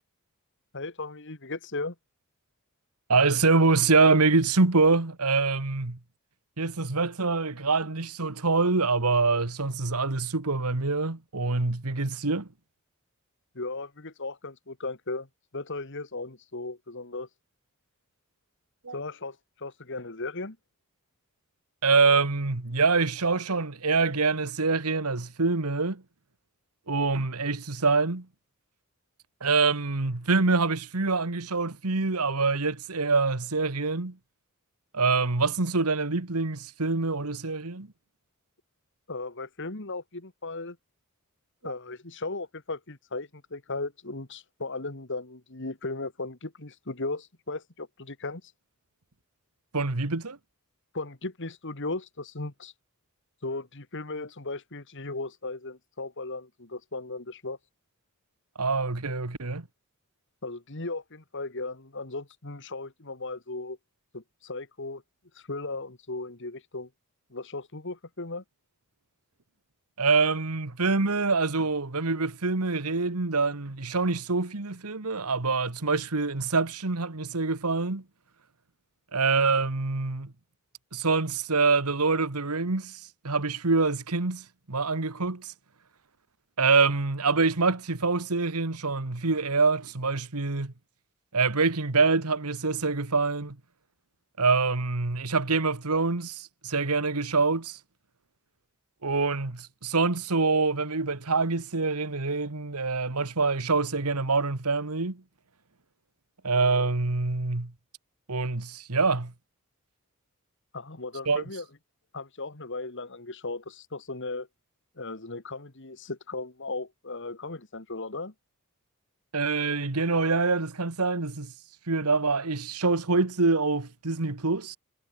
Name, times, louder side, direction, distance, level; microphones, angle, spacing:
voice 1, 0.7-2.0 13.5-15.3 15.5-17.3 18.9-20.6 39.1-40.8 41.6-48.4 50.9-52.7 53.4-57.6 60.4-63.8 64.1-65.0 65.4-66.9 67.3-68.4 110.7-111.7 112.1-114.5 115.0-118.3, left 3 dB, 55° left, 2.2 m, -36 dB
voice 2, 3.1-6.0 6.6-12.5 18.8-19.0 21.8-26.0 26.9-28.3 29.4-34.2 34.9-37.9 41.6-41.7 49.7-50.4 58.6-59.7 70.0-78.0 79.1-80.3 80.9-85.5 86.6-90.7 91.3-93.6 94.4-97.8 99.0-105.2 106.4-107.7 108.3-109.3 111.3-111.4 119.3-121.5 121.9-124.8, right 4 dB, 85° right, 1.7 m, -25 dB
head